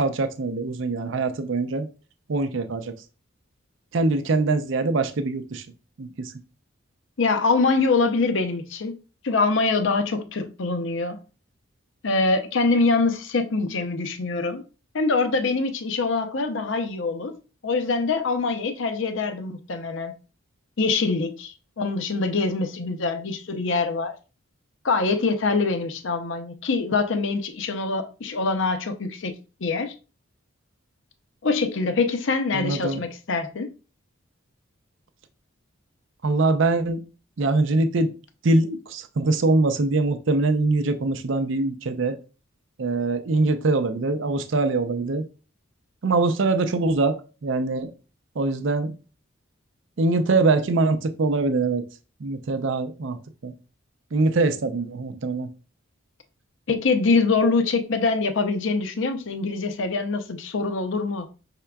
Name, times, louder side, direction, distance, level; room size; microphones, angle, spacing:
voice 1, 0.0-1.9 2.3-2.9 3.9-5.7 6.0-6.3 32.5-33.0 36.2-37.0 37.4-38.1 38.4-42.2 42.8-45.2 46.0-47.2 47.4-47.9 48.4-48.9 50.0-51.8 52.2-53.2 53.4-53.5 54.1-55.5, right 3 dB, 65° right, 0.5 m, -23 dB
voice 2, 7.2-9.0 9.2-11.2 12.0-14.6 14.9-20.1 20.8-24.1 24.8-30.0 31.4-33.7 56.7-61.3, left 3 dB, 65° left, 0.6 m, -24 dB
5.6 x 3.6 x 2.3 m
head